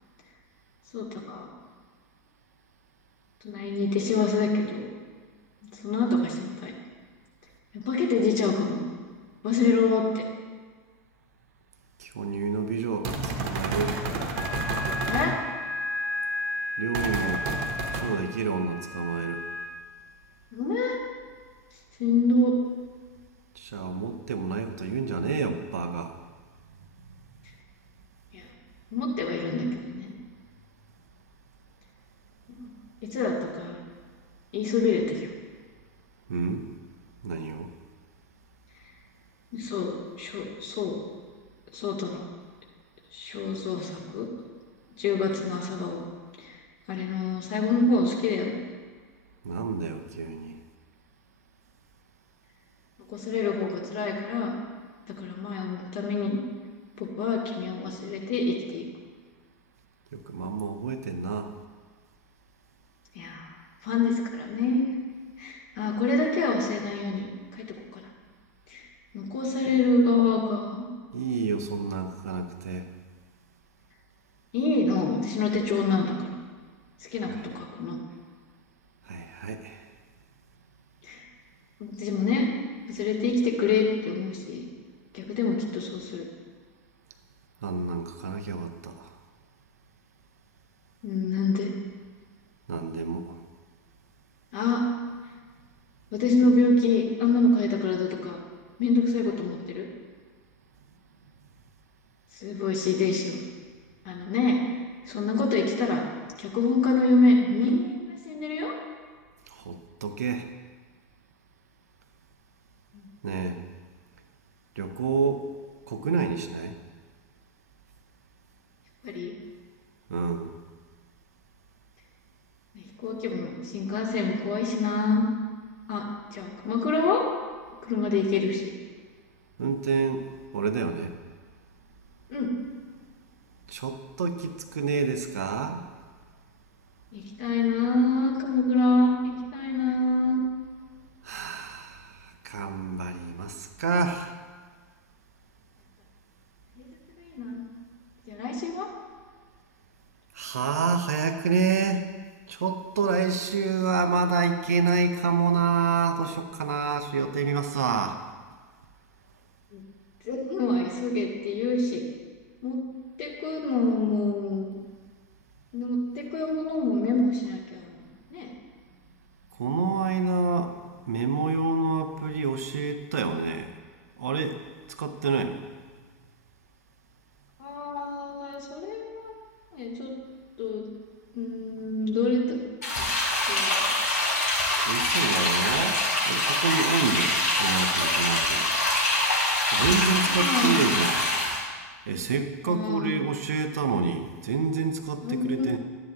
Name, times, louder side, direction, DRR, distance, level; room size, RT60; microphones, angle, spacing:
voice 1, 0.9-1.5 3.4-4.9 5.8-6.7 7.7-8.8 9.4-10.2 15.0-15.3 20.5-21.0 22.0-22.5 28.3-28.4 28.9-30.1 32.5-32.7 33.1-33.8 34.5-35.3 39.5-41.0 41.7-42.3 43.1-44.3 45.0-46.0 46.4-46.6 46.9-48.5 53.1-54.6 55.2-56.4 57.0-58.8 63.2-63.5 63.8-64.9 65.4-67.3 67.5-67.6 67.9-68.1 68.7-68.8 69.1-70.8 74.5-76.4 77.1-78.0 81.1-81.2 81.8-82.5 82.9-84.6 85.1-86.3 91.0-91.7 94.5-94.8 96.1-98.4 98.8-99.9 102.4-103.4 104.1-104.6 105.1-106.0 106.4-108.7 112.9-113.1 119.0-119.3 122.7-125.3 125.9-126.0 126.3-127.2 127.8-128.7 132.3-132.5 137.1-140.4 146.8-146.9 147.2-147.7 148.3-148.9 159.7-159.8 160.2-162.0 162.6-162.8 163.2-164.8 165.7-168.0 168.3-168.5 177.6-179.3 179.7-180.1 180.6-180.8 181.3-182.6 183.0-183.1 183.5-183.8 190.3-190.8 192.6-193.2 195.2-195.7, left 3 dB, 50° left, 0 dB, 1.9 m, -26 dB
voice 2, 12.0-13.9 16.8-17.5 17.9-19.4 23.5-26.1 36.3-36.7 37.2-37.7 49.4-50.6 60.1-61.5 71.1-72.9 77.3-77.5 79.1-79.9 87.6-89.1 92.7-93.4 109.5-110.5 113.2-113.6 114.8-115.5 115.9-116.8 120.1-120.5 129.6-131.1 133.7-135.8 141.2-144.4 150.3-152.1 152.5-158.2 169.5-170.7 171.1-173.7 174.2-174.6 174.9-175.6 184.9-186.0 186.3-188.7 189.7-191.3 192.1-195.8, right 5 dB, 70° right, 8 dB, 0.6 m, -28 dB
sound 1, 13.0-15.3 16.9-18.0, right 3 dB, 50° right, 1.1 m, -30 dB
sound 2, 14.3-19.6, left 2 dB, 25° left, 2.3 m, -33 dB
sound 3, 182.8-191.6, left 2 dB, 75° left, 2.3 m, -25 dB
12.0 x 9.5 x 2.4 m, 1.5 s
figure-of-eight pair, 85°, 9 cm